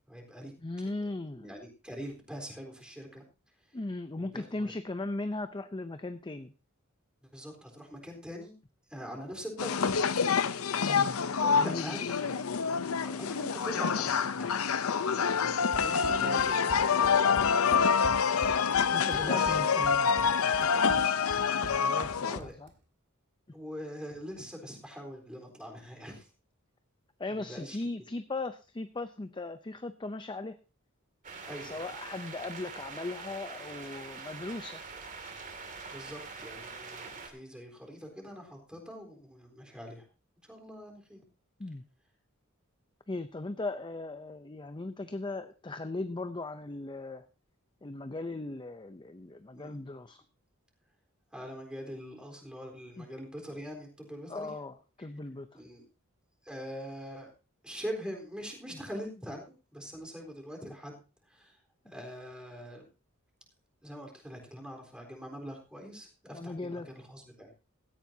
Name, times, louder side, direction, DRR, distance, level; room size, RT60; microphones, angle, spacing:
voice 1, 0.1-0.5 1.4-3.2 4.2-4.7 7.2-8.5 8.9-10.2 11.4-12.4 13.0-14.6 15.2-17.9 18.7-19.9 21.6-21.9 22.2-22.5 23.5-26.3 27.3-27.8 31.4-31.9 35.9-40.0 40.4-41.2 49.5-49.7 51.3-54.5 55.5-55.8 56.4-57.3 57.6-61.0 61.3-61.6 61.8-62.9 63.8-67.5, equal, 5° right, 2 dB, 4.0 m, -43 dB
voice 2, 0.6-1.5 3.7-6.5 10.8-11.2 11.5-12.1 15.9-16.0 18.9-20.6 21.8-22.7 27.2-30.6 31.5-34.8 41.6-41.8 43.1-47.3 47.8-50.2 53.0-53.1 54.3-55.6 58.7-58.8 66.3-66.9, left 2 dB, 20° left, 10 dB, 0.6 m, -38 dB
sound 1, 9.6-22.4, left 6 dB, 75° left, 0.7 m, -27 dB
Run, 15.7-22.8, right 1 dB, 55° right, 2.1 m, -45 dB
Rain in the Attic, 31.2-37.3, right 4 dB, 40° right, 2.5 m, -44 dB
16.5 x 14.0 x 2.8 m, 0.31 s
head